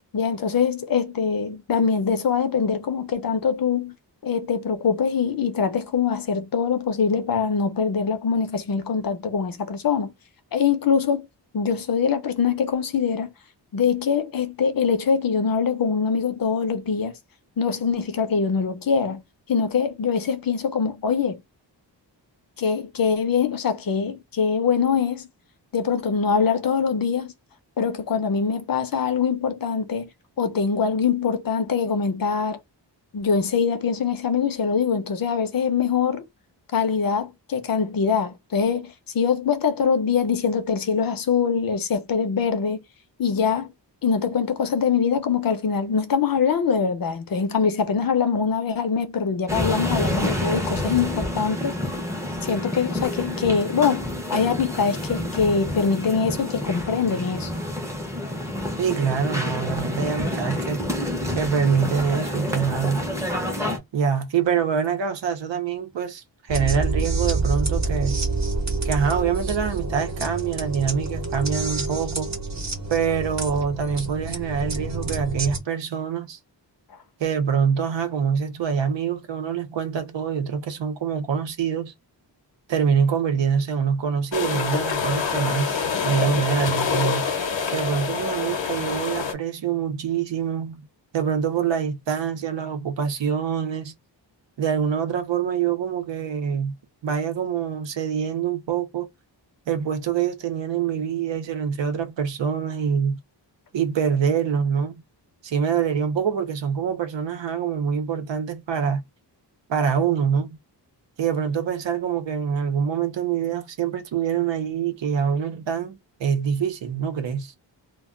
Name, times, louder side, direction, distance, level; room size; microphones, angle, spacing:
voice 1, 0.1-3.9 4.2-10.1 10.5-11.3 11.5-13.3 13.7-17.2 17.6-19.2 19.5-21.4 22.6-25.3 25.7-27.3 27.8-30.1 30.4-32.6 33.1-36.2 36.7-42.8 43.2-43.7 44.0-51.7 52.4-57.5, left 6 dB, 50° left, 0.6 m, -23 dB
sound 1, 49.5-63.8, left 1 dB, 5° right, 0.6 m, -28 dB
voice 2, 58.8-60.9 61.3-63.1 63.9-68.2 68.8-72.4 72.9-76.4 77.2-81.9 82.7-87.3 87.7-90.8 91.1-93.9 94.6-96.8 97.0-99.1 99.7-103.2 103.7-105.0 105.4-109.0 109.7-110.6 111.2-117.5, right 7 dB, 80° right, 0.7 m, -25 dB
sound 2, 66.5-75.6, right 3 dB, 40° right, 0.9 m, -27 dB
sound 3, 84.3-89.3, left 6 dB, 85° left, 0.8 m, -26 dB
2.3 x 2.2 x 3.6 m
wide cardioid pair, 160°, 44 cm